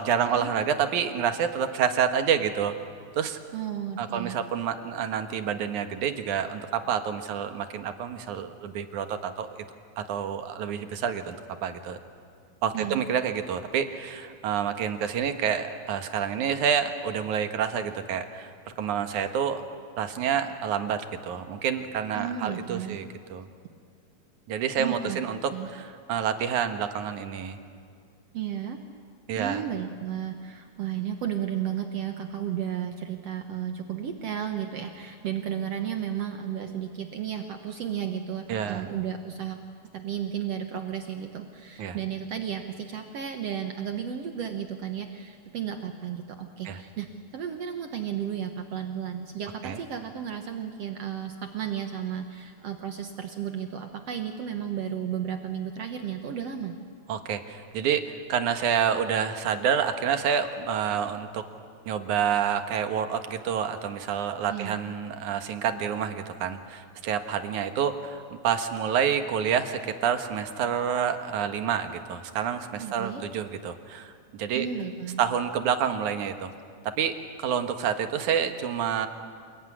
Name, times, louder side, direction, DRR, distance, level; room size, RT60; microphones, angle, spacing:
voice 1, 0.0-2.7 3.1-3.4 4.0-9.6 10.0-12.0 12.6-19.6 20.0-23.5 24.5-27.6 29.3-29.6 38.5-38.9 41.8-42.0 46.7-46.8 49.6-49.8 57.1-61.5 61.9-74.7 75.2-76.5 77.0-79.1, right 8 dB, 85° right, 8 dB, 2.9 m, -28 dB
voice 2, 3.5-4.4 12.7-13.0 22.1-23.0 24.8-25.2 25.5-25.7 28.3-28.8 29.4-39.6 39.9-56.8 64.5-64.8 72.8-73.3 74.6-75.2, right 9 dB, 60° right, 5 dB, 2.2 m, -33 dB
28.0 x 21.5 x 9.9 m, 2.1 s
omnidirectional pair, 3.4 m